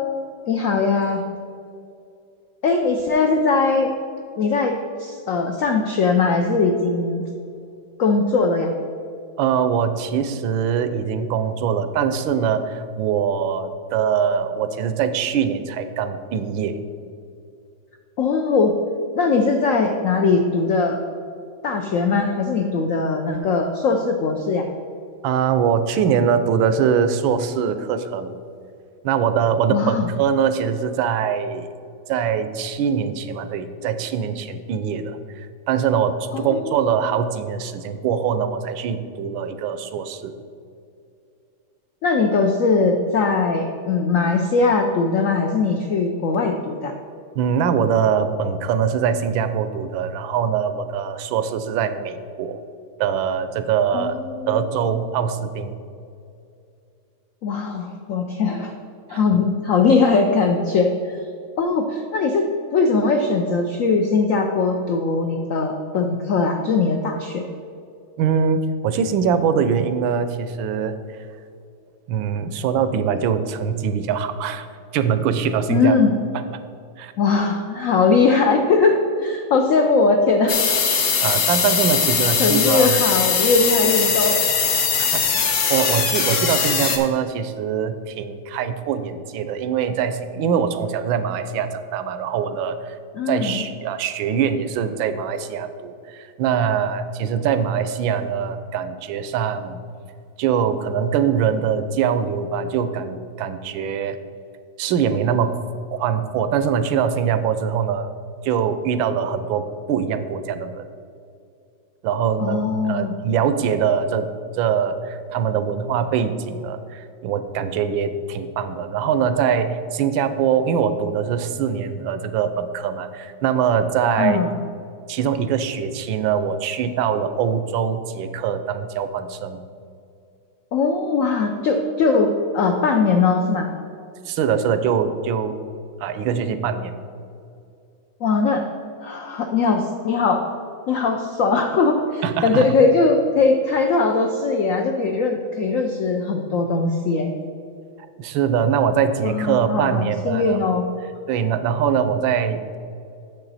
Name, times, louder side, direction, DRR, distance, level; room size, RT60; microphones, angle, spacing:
voice 1, 0.5-1.2 2.6-3.9 4.4-7.3 8.0-8.7 18.2-18.7 19.2-21.0 21.6-24.7 29.7-30.1 36.3-36.8 42.0-46.9 53.9-54.1 54.4-54.6 57.4-58.7 59.1-61.2 61.6-62.5 62.7-67.4 75.7-76.1 77.2-80.6 82.4-84.4 93.2-93.6 112.4-113.1 124.2-124.6 130.7-133.7 138.2-138.7 139.0-140.4 140.9-147.3 149.2-150.8, left 4 dB, 85° left, 4 dB, 0.7 m, -20 dB
voice 2, 9.4-16.8 25.2-28.4 29.0-31.7 32.1-40.3 47.3-52.6 53.0-54.2 54.5-55.8 59.1-59.2 68.2-70.9 72.1-74.7 74.9-76.0 76.3-76.6 77.0-77.1 81.2-83.0 85.0-93.0 93.3-99.8 100.4-104.2 104.8-105.6 105.9-108.1 108.4-110.9 112.0-114.3 114.5-124.4 125.1-129.6 134.3-135.6 136.0-136.9 142.2-142.7 148.2-150.7 151.3-152.8, right 7 dB, 85° right, 10 dB, 1.4 m, -23 dB
sound 1, 80.5-87.0, left 6 dB, 55° left, 1.2 m, -20 dB
9.0 x 6.7 x 4.1 m, 2.5 s
omnidirectional pair, 2.1 m